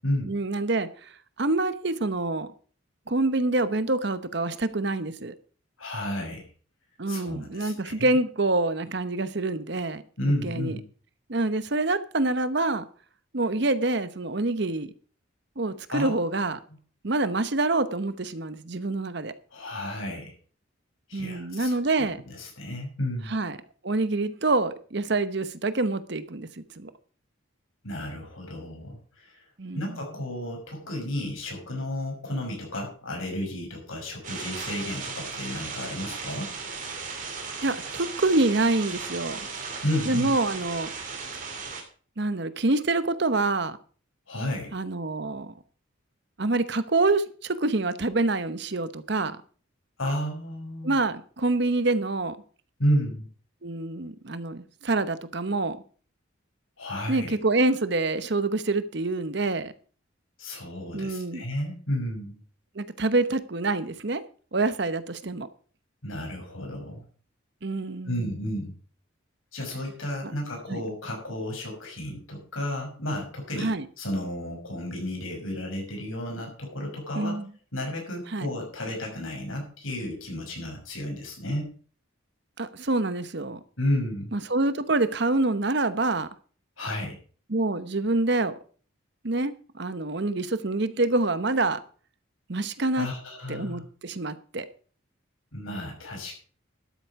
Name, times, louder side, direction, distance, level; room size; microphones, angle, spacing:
voice 1, 0.3-0.9 1.4-2.5 3.1-5.3 7.0-10.0 10.4-10.8 11.3-12.8 13.3-14.9 15.6-16.6 17.0-19.3 21.1-22.2 23.3-23.6 23.8-26.5 26.8-26.9 29.6-30.0 37.3-39.4 40.1-40.9 42.2-43.8 44.7-45.5 46.4-49.4 50.8-52.4 53.6-55.8 57.1-59.7 60.9-61.4 62.8-64.2 64.5-65.5 67.6-68.2 70.2-70.3 70.7-70.8 73.6-73.9 77.2-77.5 78.3-78.5 82.6-83.6 84.3-86.3 87.5-88.5 89.2-91.8 92.5-93.1 93.5-94.7, right 2 dB, 55° right, 0.9 m, -26 dB
voice 2, 5.8-6.4 7.1-8.1 10.2-10.8 15.9-16.2 19.5-20.3 21.1-23.3 27.8-29.4 29.7-36.5 39.8-40.3 44.3-44.7 50.0-51.0 52.8-53.3 56.8-57.3 60.4-62.4 66.0-67.0 68.0-68.7 69.5-77.4 77.7-81.7 83.8-84.3 86.8-87.2 92.9-93.8 95.5-96.4, left 1 dB, 80° left, 6.3 m, -32 dB
sound 1, 34.2-41.8, right 5 dB, 40° right, 2.9 m, -36 dB
12.5 x 8.2 x 5.9 m
head